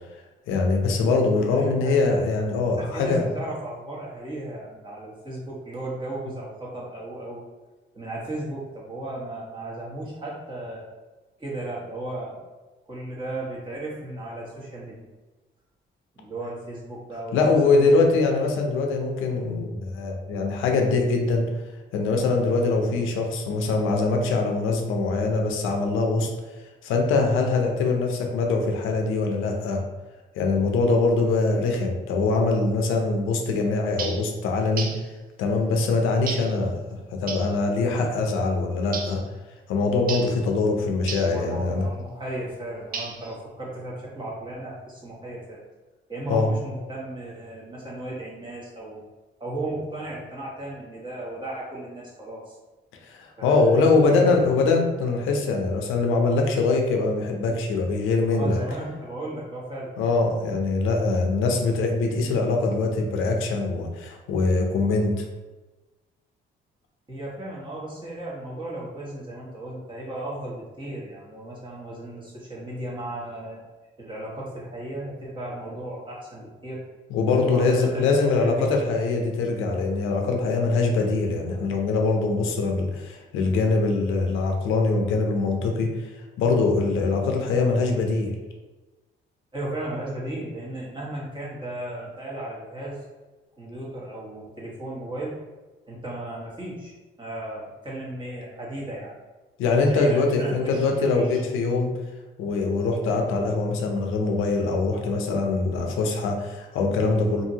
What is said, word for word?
يعني بس برضه بالرغم ان هي يعني اه ده في ناس حاجه. بتعرف اخبار اهاليها من على الفيسبوك، اللي هو اتجوز او خطب او او من على الفيسبوك. طب هو ما ما عزموش حتى كده، لا ده هو كل ده بيتعرف من على السوشيال ميديا، اللي هو الفيسبوك بقى لا والانستجرام. ودلوقتي يعني مثلا دلوقتي ممكن آه، يعني حاجه تضايق جدا، ان مثلا دلوقتي لو في شخص مثلا ما عزمكش على مناسبه معينه بس عمل لها بوست، فانت هل هتعتبر نفسك مدعو في الحاله دي ولا لا؟ يعني الموضوع ده برضه بقى رخم. طب هو عمل مثلا بوست جماعي او بوست علني، تمام، بس ما دعانيش انا، هتبقى انا ليه حق ازعل ولا لا؟ الموضوع برضه فيه تضارب في المشاعر هو يعني الموضوع انا. محير فعلا، اه انت لو فكرت فيها بشكل عقلاني هتحسه محير فعلا. يا اما هو اه. مش مهتم آه، مثلا ان هو يدعي الناس، او او هو مقتنع اقتناع تام ان ده وداع كل الناس خلاص. اه ولا وبدأنا فدي وبدأنا نحس يعني مثلا اللي ما عملكش لايك يبقى ما بيحبكش، يبقى بيغير اه زي ما منك. انا كنت بقول لك، اه فعلا. اه يعني لا الناس بتع- بتقيس العلاقة دلوقتي برياكشن و... وكومنت. هي فعلا اه، بس هي الموضوع لو اتوزن زي ما انت قلت هيبقى افضل بكتير. يعني هو مثلا وزن السوشيال ميديا مع العلاقات في الحقيقة هتبقى الموضوع احسن بكتير. وبرضه وبرضه لازم بدل لازم العلاقات التهريج. الحقيقية دي ترجع، لأن العلاقات الحقيقية ملهاش بديل. يعني احنا لو جينا برضه نبص لل- للجانب ال- العقلاني والجانب المنطقي، برضه ال- العلاقات الحقيقية ملهاش بديل. ايوه فعلا ملهاش بديل، لان مهما كان ده انت قاعد على جهاز كمبيوتر او تليفون موبايل، انت ما ما فيش آه، بتتكلم إيه، حديدة يعني. يعني انت هي دلوقتي انت وش دلوقتي لو جيت لوش. في يوم و- ورحت قعدت على القهوة مثلا من غير موبايل، او رحت مثلا فسحة او الكلام ده كله،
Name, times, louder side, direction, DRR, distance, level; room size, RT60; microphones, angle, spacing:
voice 1, 0.5-3.2 17.3-21.5 21.9-26.3 26.8-29.8 30.3-34.9 35.4-36.8 37.1-39.2 39.7-41.8 46.3-46.5 53.0-58.6 60.0-65.2 77.1-86.1 86.4-88.3 99.6-101.9 102.4-107.4, left 3 dB, 90° left, 2 dB, 0.5 m, -23 dB
voice 2, 1.5-2.2 2.8-7.4 7.9-10.9 11.4-12.4 12.9-15.0 16.1-18.0 41.3-45.6 46.1-49.0 49.4-52.6 53.4-53.8 54.1-54.7 58.2-59.9 67.1-73.6 74.0-76.8 77.4-78.8 89.5-93.1 93.6-95.3 95.9-99.1 99.9-101.4, right 1 dB, 25° right, -5 dB, 1.1 m, -35 dB
sound 1, 34.0-34.3 34.8-35.1 36.3-36.6 37.3-37.5 38.9-39.2 40.1-40.4 41.1-41.4 42.9-43.4, right 5 dB, 45° right, 0.4 m, -33 dB
2.7 x 2.7 x 2.7 m, 1.2 s
cardioid pair, 90°, 20 cm